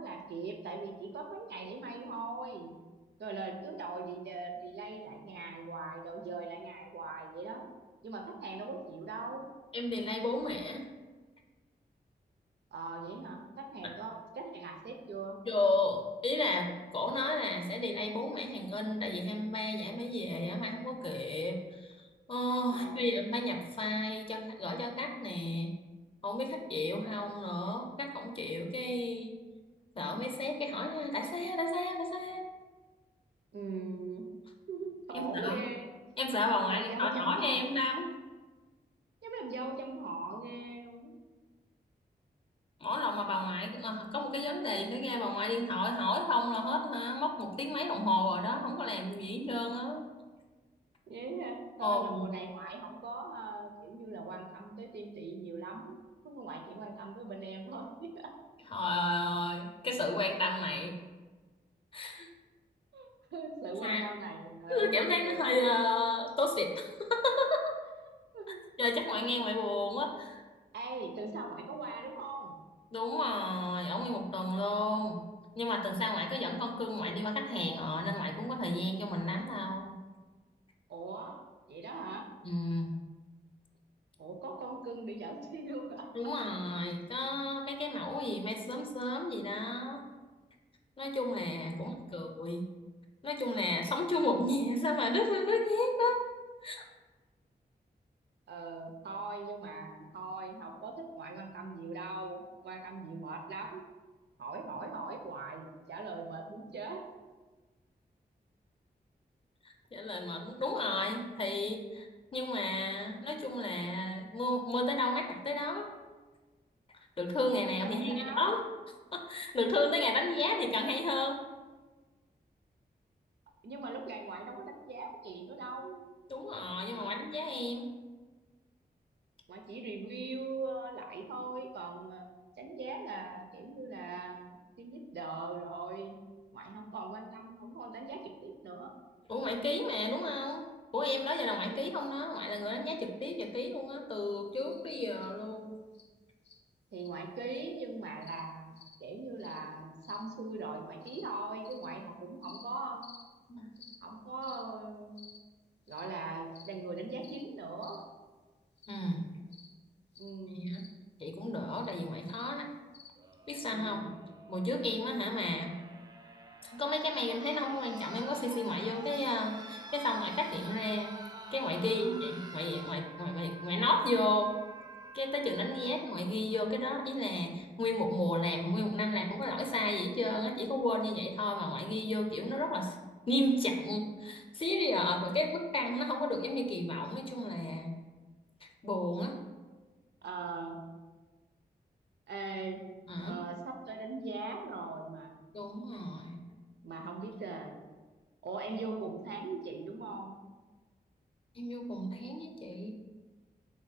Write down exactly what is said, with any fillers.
Làm kịp, tại vì chỉ có mấy ngày để may thôi. Rồi là cứ đòi thì delay lại ngày hoài, đòi dời lại ngày hoài vậy đó. Nhưng mà khách hàng đâu có chịu đâu. Em delay bố mẹ. Ờ vậy hả? Khách hàng có, khách hàng accept chưa? Chưa, ý là cổ nói là sẽ delay bốn mã hàng in, tại vì hai mươi ba giải mới về á, may không có kịp. Ờ, bây giờ phải nhập file cho gửi cho khách nè, không biết khách chịu không nữa, khách không chịu cái sợ mấy sếp cái hỏi tại sao tại sao tại sao. Ừ. Em sợ em sợ bà ngoại đi hỏi hỏi em đâu. Chắc làm dâu trong họ nghe. Mỗi lần mà bà ngoại mà có một cái vấn đề phải nghe bà ngoại điện thoại hỏi không là hết mất một tiếng mấy đồng hồ rồi đó, không có làm gì hết trơn á. Vậy hả? Ồ, mùa này ngoại không có uh, kiểu như là quan tâm tới team chị nhiều lắm, có ngoại chỉ quan tâm tới bên em thôi. Trời ơi, cái sự quan tâm này sự quan tâm này cảm thấy nó hơi uh, tốt xịt. Giờ chắc ngoại nghe ngoại buồn quá. Ê, từ sau ngoại có qua đúng không? Đúng rồi, ở nguyên một tuần luôn. Nhưng mà tuần sau ngoại có dẫn con cưng ngoại đi qua khách hàng rồi, nên ngoại cũng có thời gian cho mình lắm đâu. Ủa, vậy đó hả? Ừ. Ủa, có con cưng đi dẫn đi luôn hả? Đúng rồi, có cái cái mẫu gì may sớm sớm gì đó. Nói chung là cũng cười. Nói chung là sống chung một nhà sao mà rất là rất ghét đó. Ờ, thôi nhưng mà thôi không có thích ngoại quan tâm nhiều đâu, quan tâm nhiều mệt lắm, hỏi hỏi hỏi hoài trả lời mệt muốn chết. Trả lời mệt đúng rồi thì nhưng mà nói chung là mưa mưa tới đâu mát mặt tới đó, được thương ngày nào thì hay ngày đó. Được thương tới ngày đánh giá thì càng hay hơn. Nhưng mà lúc ngày ngoại đâu có đánh giá chị nữa đâu. Đúng rồi, nhưng mà ngoại đánh giá em, ngoại chỉ review lại thôi, còn đánh giá là kiểu như là team leader rồi, ngoại không còn quan tâm, không còn đánh giá trực tiếp nữa. Ủa ngoại ký mà đúng không? Của em đó giờ là ngoại ký không đó, ngoại là người đánh giá trực tiếp và ký luôn á, từ trước tới giờ luôn. Thì ngoại ký nhưng mà là kiểu như là xong xuôi rồi ngoại ký thôi, chứ ngoại cũng không có không có gọi là là người đánh giá chính nữa. Ừ. Ừ. Chị cũng đỡ, tại vì ngoại khó lắm. Biết sao không? Mùa trước em á hả mà có mấy cái mail em thấy nó không quan trọng, em có xê xê ngoại vô cái cái xong ngoại phát hiện ra cái ngoại ghi vậy, ngoại ngoại ngoại ngoại, ngoại nốt vô cái tới trường đánh giá ngoại ghi vô cái đó, ý là nguyên một mùa làm nguyên một năm làm không có lỗi sai gì hết trơn á, chỉ có quên như vậy thôi mà ngoại ghi vô kiểu nó rất là nghiêm trọng, serious, và cái bức tăng nó không có được giống như kỳ vọng. Nói chung là buồn á. Ờ Ê, ờ. ờ, sắp tới đánh giá rồi mà đúng rồi mà không biết là ủa em vô cùng tháng với chị đúng không? Em vô cùng tháng với chị.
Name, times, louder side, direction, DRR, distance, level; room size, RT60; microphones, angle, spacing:
voice 1, 0.0-2.7 3.2-7.7 8.0-9.5 12.7-15.4 22.7-23.0 33.5-34.3 34.7-35.9 36.6-37.6 39.2-41.2 51.1-58.3 62.9-65.8 68.3-68.7 70.7-72.6 80.9-82.3 84.2-86.1 91.7-92.2 98.5-103.9 104.4-107.1 117.8-118.6 123.6-126.1 126.9-127.2 129.5-132.3 132.6-136.2 136.5-138.9 146.9-153.0 154.0-155.2 155.9-158.0 160.2-160.7 163.7-164.1 171.8-172.2 185.3-185.4 190.2-190.8 192.3-192.9 193.2-195.4 196.8-197.8 198.4-200.4, right 3 dB, 80° right, 4 dB, 0.5 m, -41 dB
voice 2, 9.7-10.9 15.4-21.9 22.3-25.7 26.2-29.3 30.0-32.5 35.1-35.7 36.2-38.1 42.8-50.0 51.8-52.3 58.7-60.9 61.9-62.3 63.8-64.0 64.7-67.7 68.8-70.4 72.9-75.2 75.6-79.9 82.4-82.9 86.1-90.0 91.0-92.7 93.2-96.2 96.6-96.8 109.9-115.9 117.2-118.6 119.1-121.4 126.3-127.9 139.3-140.7 140.9-145.7 153.5-153.7 158.9-159.3 160.6-160.8 161.2-162.7 163.5-164.1 164.5-165.7 166.6-171.1 171.5-174.5 175.1-183.0 183.3-187.9 188.6-189.3 193.1-193.4 195.5-196.4 201.5-203.0, left 2 dB, 30° left, 3 dB, 0.5 m, -33 dB
sound 1, 144.7-144.8 145.2-145.3 145.9-146.1 146.4-146.6 146.9-147.1 147.5-147.7 148.2-148.4 148.8-148.9 149.4-149.6 150.0-150.2 151.0-151.2 151.6-151.8 152.4-152.6 153.0-153.2 153.8-154.0 154.4-154.6 155.2-155.4 155.9-156.1 156.5-156.7 157.2-157.4 157.8-158.0 158.8-159.0 159.5-159.7 160.1-160.3 160.7-160.9 161.7-161.9 162.3-162.5 162.9-163.1 163.5-163.6, left 6 dB, 90° left, 0.5 m, -53 dB
sound 2, 163.2-177.1 178.4-178.5, right 2 dB, 25° right, 0.4 m, -49 dB
3.3 x 2.5 x 4.0 m, 1.3 s
cardioid pair, 60°, 17 cm